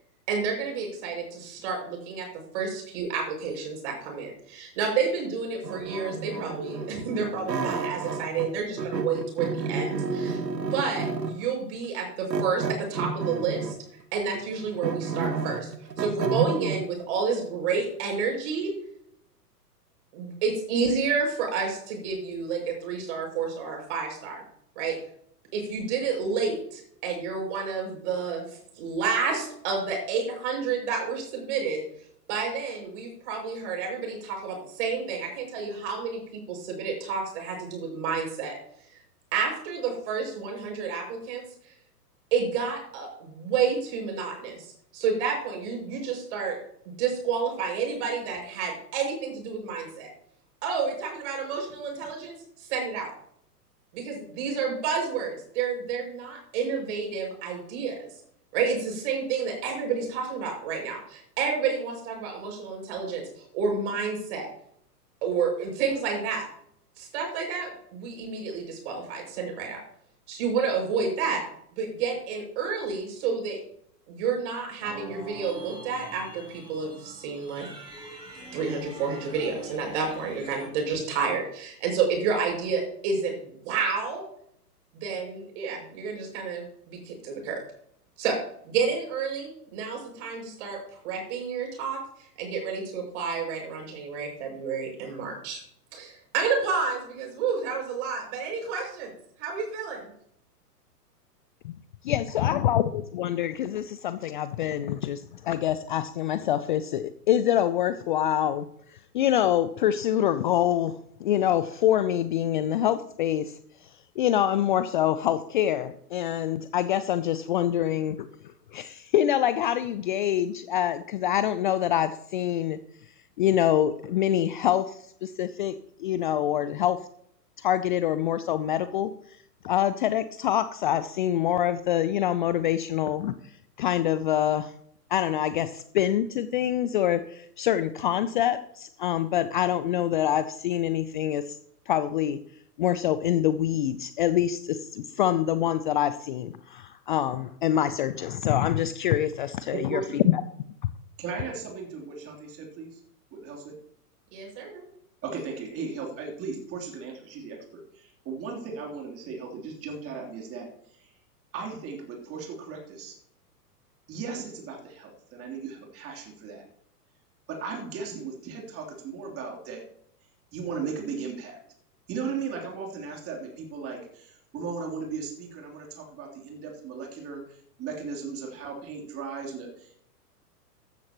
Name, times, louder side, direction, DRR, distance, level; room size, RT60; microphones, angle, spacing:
voice 1, 0.3-2.3 2.5-10.4 10.7-13.7 14.1-18.7 20.1-24.4 24.8-24.9 25.5-28.4 28.8-31.8 32.3-38.5 39.3-41.7 42.3-46.6 46.8-50.1 50.6-53.1 53.9-58.1 58.5-64.5 65.2-66.5 67.0-69.8 70.3-71.4 71.7-73.6 74.1-77.7 78.5-84.2 84.9-87.6 88.2-88.4 88.6-90.8 91.0-92.0 92.4-95.6 95.9-99.1 99.4-100.1 154.3-154.8, right 5 dB, 45° right, 2 dB, 6.3 m, -30 dB
sound 1, 5.6-8.5 8.8-11.5 12.3-13.9 14.3-16.8, right 4 dB, 85° right, 1.5 m, -30 dB
sound 2, 74.8-80.7, right 2 dB, 10° right, 4.6 m, -45 dB
voice 2, 102.0-113.9 114.2-122.8 123.4-125.7 126.0-127.0 127.6-129.1 129.6-133.3 133.8-134.7 135.1-141.4 141.9-142.4 142.8-150.4, left 11 dB, 35° left, 13 dB, 0.4 m, -25 dB
voice 3, 149.7-150.2 151.2-153.0 153.3-153.7 155.2-161.1 161.5-163.1 164.1-166.6 167.5-169.8 170.5-171.6 172.1-179.9, right 5 dB, 30° right, 0 dB, 3.3 m, -36 dB
14.5 x 13.0 x 3.0 m, 0.68 s
hypercardioid pair, 115°, 48 cm